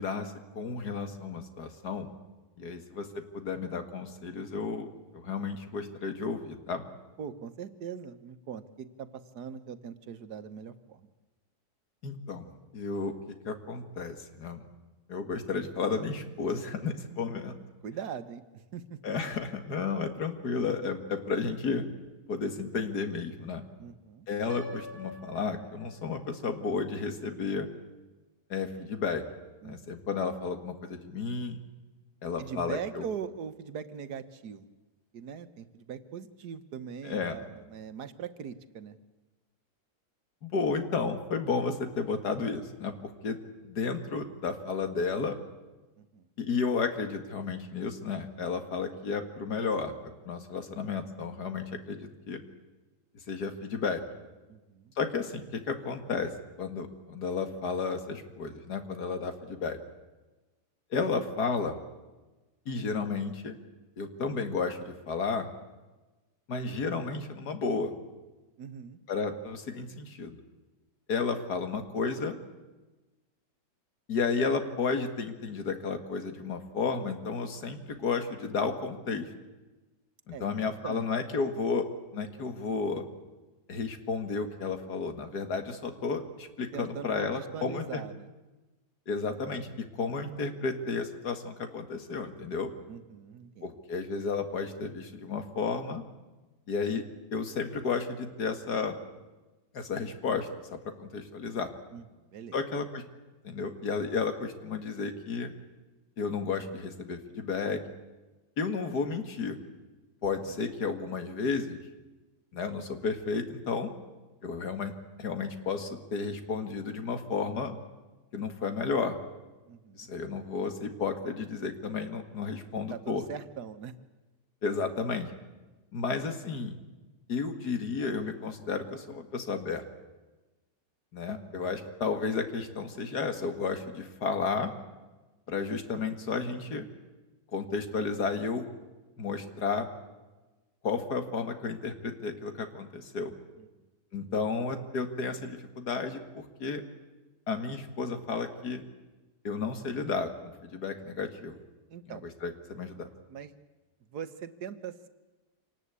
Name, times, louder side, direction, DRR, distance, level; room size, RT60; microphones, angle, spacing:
voice 1, 0.0-2.1 2.6-6.8 12.0-13.1 13.4-14.6 15.1-17.5 19.0-21.9 22.3-23.6 24.3-27.7 28.5-29.2 29.6-31.6 32.2-33.0 37.0-37.4 40.4-42.9 43.2-43.4 43.6-45.4 46.4-52.4 53.3-54.0 55.0-56.3 56.6-59.8 60.9-61.7 62.7-63.5 64.0-65.5 66.5-67.9 69.1-70.4 71.1-72.4 74.1-79.3 80.3-81.9 82.1-83.0 83.7-88.0 89.1-92.7 93.6-96.0 96.7-97.0 97.3-99.0 99.7-101.7 102.5-103.0 103.4-105.5 106.2-107.8 108.6-109.6 110.2-111.8 112.5-113.9 114.4-114.9 115.2-117.8 118.3-119.2 120.0-123.2 124.6-125.3 125.9-126.7 127.3-129.8 131.1-134.7 135.5-136.9 137.5-138.6 139.2-139.9 140.8-143.3 144.1-146.8 147.5-148.8 149.4-151.6 152.4-153.1, left 4 dB, 70° left, 7 dB, 2.4 m, -32 dB
voice 2, 7.2-11.1 17.5-19.0 23.8-24.3 29.6-30.0 32.4-34.7 35.1-39.0 46.0-46.3 54.5-54.9 68.6-69.0 80.3-81.1 86.7-88.3 92.9-93.8 101.9-102.6 119.7-120.1 122.9-123.9 143.6-143.7 151.9-152.3 153.3-153.5 154.1-155.1, right 7 dB, 75° right, 11 dB, 1.7 m, -41 dB
Piano, 24.5-26.5, left 3 dB, 10° right, 1.8 m, -45 dB
26.0 x 19.0 x 8.3 m, 1.2 s
omnidirectional pair, 1.8 m